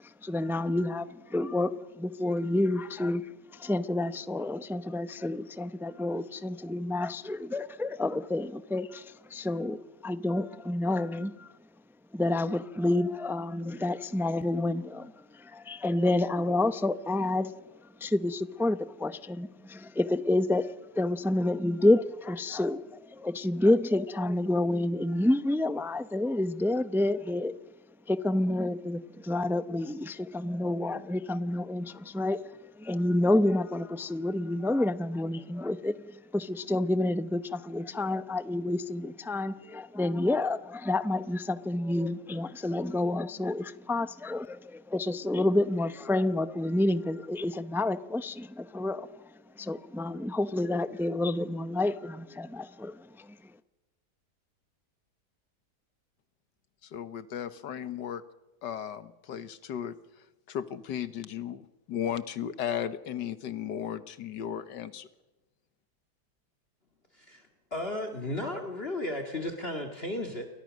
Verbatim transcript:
So then now you have the work before you to tend to that soil, tend to that seed, tend to that growth, tend to the mastery of the thing, okay? So I don't know that I would leave um, that small of a window. And then I would also add to the support of the question, if it is that there was something that you did pursue, that you did take time to grow in, and you realize that it is dead, dead, dead. Here come the, the dried up leaves, here come no water, here come no interest, right? And you know you're not going to pursue it, and you know you're not going to do anything with it, but you're still giving it a good chunk of your time, that is wasting your time, then yeah, that might be something you want to let go of. So it's possible. It's just a little bit more framework we're needing, because it's a valid question, like for real. So um, hopefully that gave a little bit more light, and I'm excited back for it. So with that framework uh, placed to it, Triple P, did you want to add anything more to your answer? Uh, not really, actually, just kind of changed it.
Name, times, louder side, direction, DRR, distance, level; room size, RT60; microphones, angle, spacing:
voice 1, 0.2-3.2 3.6-9.0 9.3-11.5 12.1-15.1 15.4-17.5 18.0-20.7 20.9-22.8 23.2-27.5 28.1-32.4 32.8-35.9 36.3-49.1 49.6-52.9, left 1 dB, 5° right, 13 dB, 0.3 m, -29 dB
voice 2, 56.8-58.2 58.6-60.0 60.5-61.6 61.9-65.1, left 9 dB, 85° left, 13 dB, 1.8 m, -35 dB
voice 3, 67.1-70.5, left 1 dB, 35° left, 6 dB, 2.4 m, -34 dB
29.5 x 22.5 x 6.4 m, 1.0 s
omnidirectional pair, 1.8 m